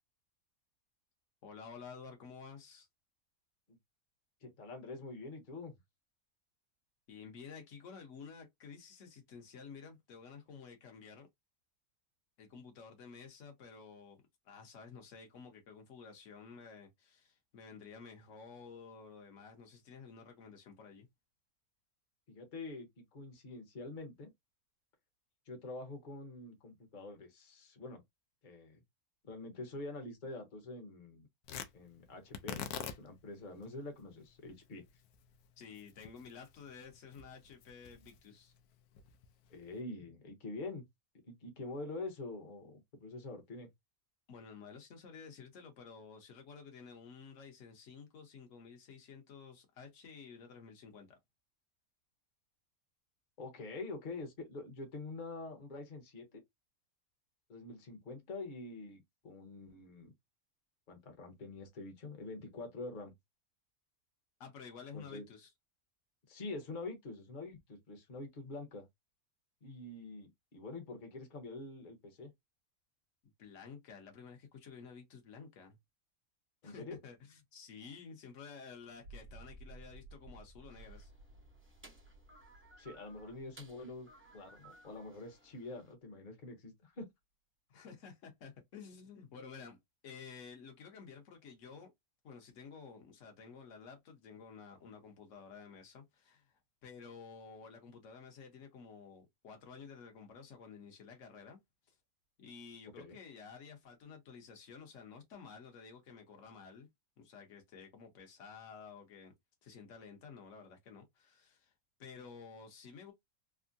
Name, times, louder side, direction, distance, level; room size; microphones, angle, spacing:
voice 1, 1.4-2.9 7.1-11.3 12.4-21.1 35.6-38.5 44.3-51.1 64.4-65.5 73.4-75.8 76.6-81.1 87.7-89.8 90.0-91.9 92.2-101.6 101.9-102.0 102.4-106.9 107.2-109.3 109.6-111.7 112.0-113.1, left 5 dB, 60° left, 1.3 m, -52 dB
voice 2, 4.4-5.7 22.3-24.3 25.5-28.0 28.4-28.8 29.2-31.3 31.7-34.8 39.5-40.9 41.2-43.7 53.4-56.4 57.5-60.1 60.9-63.1 64.9-65.2 66.3-68.9 69.6-72.3 76.6-77.0 82.8-87.1 103.0-103.2, left 2 dB, 40° left, 0.9 m, -46 dB
Tearing, 31.4-39.8, left 8 dB, 85° left, 1.1 m, -48 dB
sound 1, 78.8-85.3, right 2 dB, 55° right, 0.9 m, -56 dB
sound 2, 80.7-85.9, right 2 dB, 15° right, 0.4 m, -61 dB
3.5 x 2.0 x 2.5 m
omnidirectional pair, 1.6 m